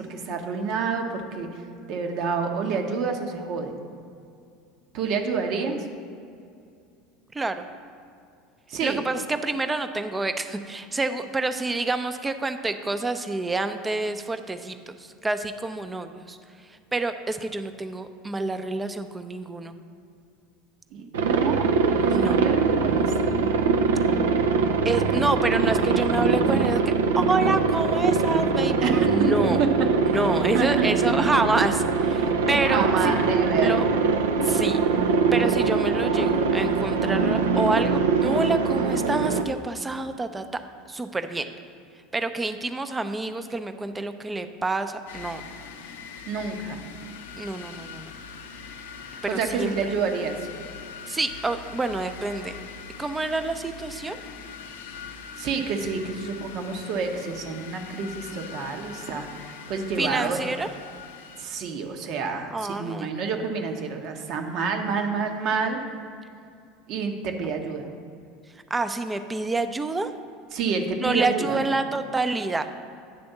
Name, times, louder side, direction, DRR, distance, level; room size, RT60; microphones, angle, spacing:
voice 1, 0.0-3.7 4.9-5.9 8.7-9.0 20.9-21.7 22.0-23.4 28.8-29.3 29.6-30.2 30.5-31.3 32.6-33.7 46.3-46.8 49.3-50.4 55.4-60.4 61.4-65.8 66.9-67.9 70.5-71.6, right 5 dB, 55° right, 4 dB, 0.9 m, -28 dB
voice 2, 7.3-7.7 8.8-19.7 22.1-22.4 24.8-29.6 30.1-33.1 33.6-33.9 34.4-34.8 35.3-40.4 40.9-41.4 42.1-45.4 47.3-48.1 49.3-49.9 51.1-52.6 53.0-54.2 60.0-60.7 62.5-63.1 68.7-70.1 71.0-72.7, right 3 dB, 15° right, 9 dB, 0.5 m, -28 dB
Aircraft, 21.1-39.4, right 4 dB, 85° right, 0.5 m, -22 dB
sound 1, 45.1-61.5, left 5 dB, 85° left, 0.6 m, -42 dB
9.3 x 3.5 x 6.6 m, 2.4 s
hypercardioid pair, 90°, 0 cm